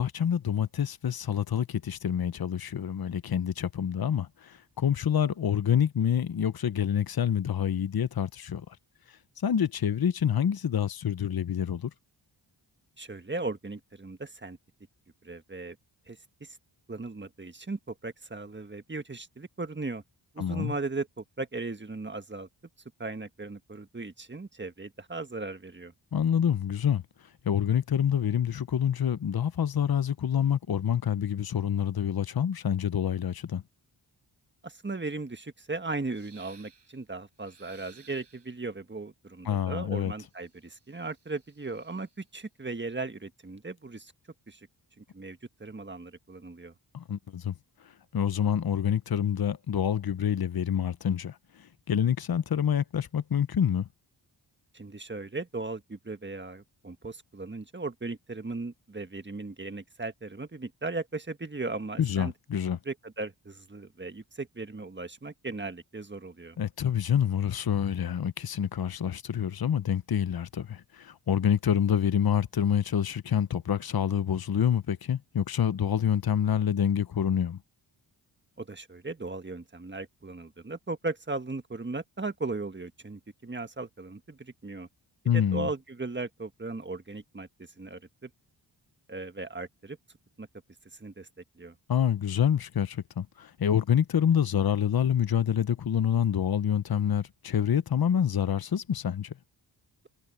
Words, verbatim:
Bahçemde domates ve salatalık yetiştirmeye çalışıyorum öyle kendi çapımda ama komşular organik mi yoksa geleneksel mi daha iyi diye tartışıyorlar. Sence çevre için hangisi daha sürdürülebilir olur? Şöyle, organik tarımda sentetik gübre ve pestisit kullanılmadığı için toprak sağlığı ve biyoçeşitlilik korunuyor. Uzun Tamam. vadede toprak erozyonunu azaltıp su kaynaklarını koruduğu için çevreye daha az zarar veriyor. Anladım, güzel. Ya organik tarımda verim düşük olunca daha fazla arazi kullanmak orman kaybı gibi sorunlara da yol açar mı sence dolaylı açıdan? Aslında verim düşükse aynı ürünü almak için daha fazla arazi gerekebiliyor ve bu durumda da Aa, orman evet. kaybı riskini artırabiliyor. Ama küçük ve yerel üretimde bu risk çok düşük çünkü mevcut tarım alanları kullanılıyor. Anladım. E o zaman organik tarımda doğal gübreyle verim artınca geleneksel tarıma yaklaşmak mümkün mü? Şimdi şöyle, doğal gübre veya kompost kullanınca organik tarımın ve verimin geleneksel tarıma bir miktar yaklaşabiliyor ama Güzel, sentetik güzel. gübre kadar hızlı ve yüksek verime ulaşmak genellikle zor oluyor. E, tabii canım orası öyle. O ikisini karşılaştırıyoruz ama denk değiller tabii. Organik tarımda verimi arttırmaya çalışırken toprak sağlığı bozuluyor mu peki? Yoksa doğal yöntemlerle denge korunuyor mu? O da şöyle, doğal yöntemler kullanıldığında toprak sağlığını korumak daha kolay oluyor çünkü kimyasal kalıntı birikmiyor. Bir de Hımm, doğal gübreler toprağın organik maddesini arıtıp e, ve arttırıp su tutma kapasitesini destekliyor. a, güzelmiş gerçekten. E, organik tarımda zararlılarla mücadelede kullanılan doğal yöntemler çevreye tamamen zararsız mı sence?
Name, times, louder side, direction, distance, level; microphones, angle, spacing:
voice 1, 0.0-8.7 9.4-11.9 20.4-20.7 26.1-27.0 27.4-33.6 39.5-40.1 46.9-47.5 48.1-51.4 51.9-53.9 62.0-62.8 66.6-77.6 85.3-85.7 91.9-99.3, left 8 dB, 55° left, 0.9 m, -27 dB
voice 2, 13.0-14.6 15.2-15.8 16.1-16.6 16.9-20.0 20.3-22.5 23.0-25.9 34.6-44.1 44.5-44.7 45.0-46.7 54.7-62.3 62.8-66.6 78.6-84.9 85.3-87.5 87.8-88.3 89.1-90.0 90.4-90.5 91.0-91.3 91.6-91.7, right 3 dB, 25° right, 1.6 m, -37 dB
sound 1, 36.1-37.0 37.4-38.6 40.3-42.2, right 6 dB, 65° right, 6.9 m, -58 dB
cardioid pair, 70°, 45 cm